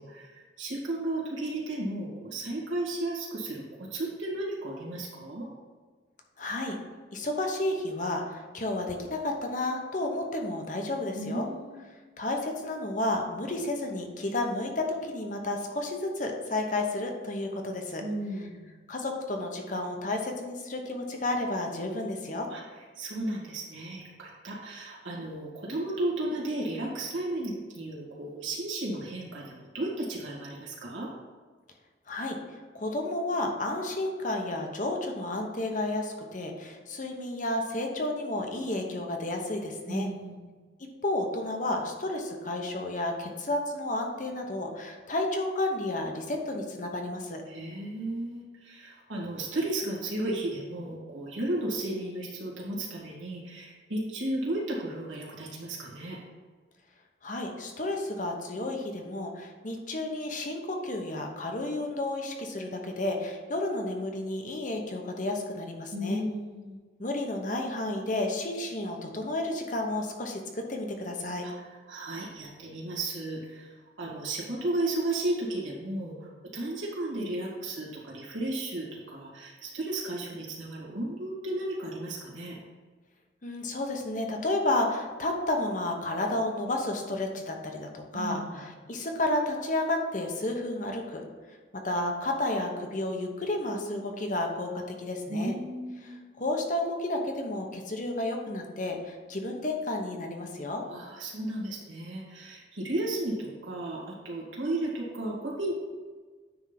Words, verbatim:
習慣が途切れても再開しやすくするコツって何かありますか？はい。忙しい日は、今日はできなかったなと思っても大丈夫ですよ。うん。大切なのは、無理せずに気が向いた時にまた少しずつ再開するということです。うん。家族との時間を大切にする気持ちがあれば十分ですよ。あ、そうなんですね。よかった。あの、子供と大人でリラックスタイムによるこう心身の変化にはどういった違いがありますか？はい。子供は安心感や情緒の安定が得やすくて、睡眠や成長にもいい影響が出やすいですね。うん。一方、大人はストレス解消や血圧の安定など、体調管理やリセットにつながります。へえ。あの、ストレスが強い日でも、こう夜の睡眠の質を保つために、日中どういった工夫が役立ちますかね？はい、ストレスが強い日でも、日中に深呼吸や軽い運動を意識するだけで、夜の眠りにいい影響が出やすくなりまうすね。ん。無理のない範囲で心身を整える時間を少し作ってみてください。はい、やってみます。あの、仕事が忙しい時でも、短時間でリラックスとかリフレッシュとか、ストレス解消につながる運動って何かありますかね？うん、そうですね。例えば、立ったまま体を伸ばすストレッチだったりだとか、うん。椅子から立ち上がって数分歩く、また肩や首をゆっくり回す動きが効果的ですうね。ん。こうした動きだけでも血流が良くなって気分転換になりますよ。ああ、そうなんですね。昼休みとか、あとトイレとか、ゴミ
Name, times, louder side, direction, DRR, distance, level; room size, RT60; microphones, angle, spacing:
voice 1, 0.0-5.5 11.1-12.0 18.0-18.7 22.5-22.6 22.9-31.1 39.9-40.4 47.5-56.2 65.9-66.8 71.4-71.5 71.9-82.6 88.1-88.6 95.3-96.3 100.8-105.7, right 1 dB, 80° right, -5 dB, 2.5 m, -34 dB
voice 2, 6.4-6.8 7.1-11.5 12.2-18.0 18.9-22.5 32.1-32.4 32.7-40.1 41.0-47.4 57.2-66.2 67.0-71.5 83.4-95.5 96.0-100.8, left 2 dB, 40° left, 2 dB, 1.0 m, -31 dB
9.7 x 3.6 x 5.9 m, 1.4 s
head